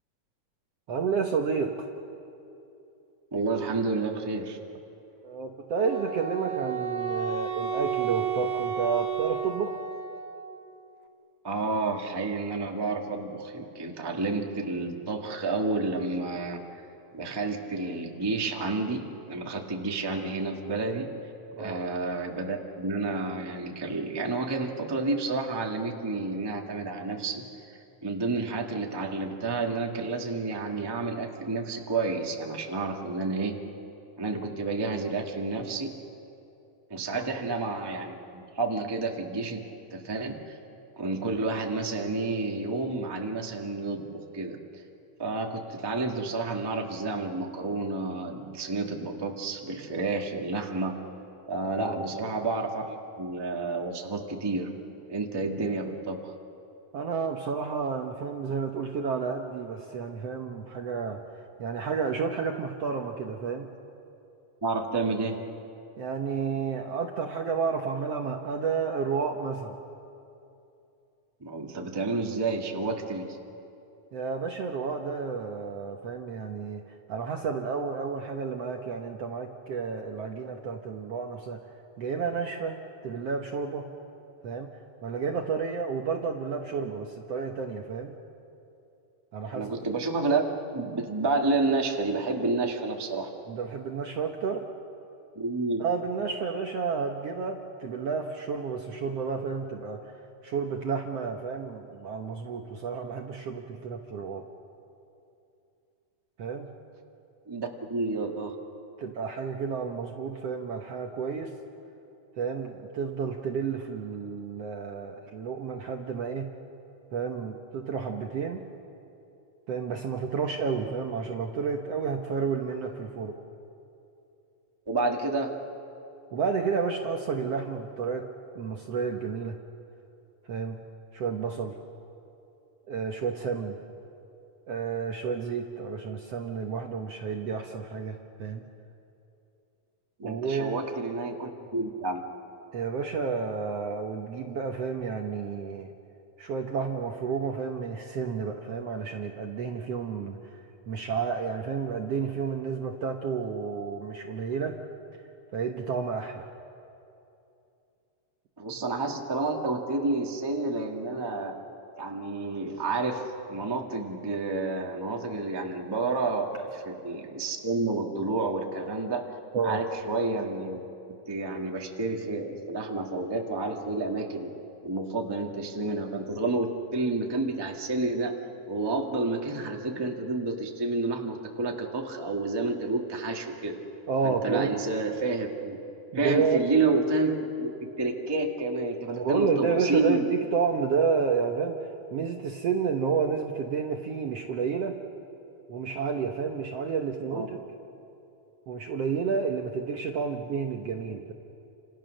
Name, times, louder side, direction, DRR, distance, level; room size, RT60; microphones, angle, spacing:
voice 1, 0.9-1.9 5.2-9.8 21.5-21.8 37.1-37.3 51.8-52.0 56.9-63.7 66.0-69.8 74.1-81.7 82.0-83.9 84.4-84.7 85.0-88.1 89.3-89.7 93.5-94.7 95.8-100.1 100.4-104.5 106.4-106.7 109.0-111.6 112.4-116.5 117.1-118.6 119.7-123.4 126.3-128.3 128.6-129.6 130.5-130.8 131.1-131.8 132.9-133.8 134.7-138.7 140.2-140.8 142.7-145.9 146.4-154.8 155.5-156.5 169.5-169.8 184.1-184.7 186.1-186.7 189.1-195.0 195.7-197.6 198.7-201.3, right 5 dB, 60° right, 3 dB, 1.7 m, -31 dB
voice 2, 3.3-4.6 11.4-16.8 17.1-19.0 19.3-21.0 21.6-27.4 28.0-33.5 34.2-35.9 36.9-39.6 39.9-40.6 41.0-44.6 45.2-50.9 51.5-54.7 55.1-56.3 64.6-65.4 71.4-73.3 89.5-90.4 90.7-93.3 95.3-95.8 107.5-108.5 124.9-125.5 140.2-142.2 158.6-161.5 162.0-163.2 163.5-169.2 169.6-170.8 171.3-174.5 174.8-178.4 178.7-183.8 184.2-185.8 186.1-190.3 197.3-197.5, right 3 dB, 10° right, 1 dB, 1.1 m, -30 dB
Wind instrument woodwind instrument, 5.8-10.6, right 7 dB, 80° right, 3.4 m, -32 dB
30.0 x 27.0 x 6.5 m, 2.7 s
omnidirectional pair, 3.9 m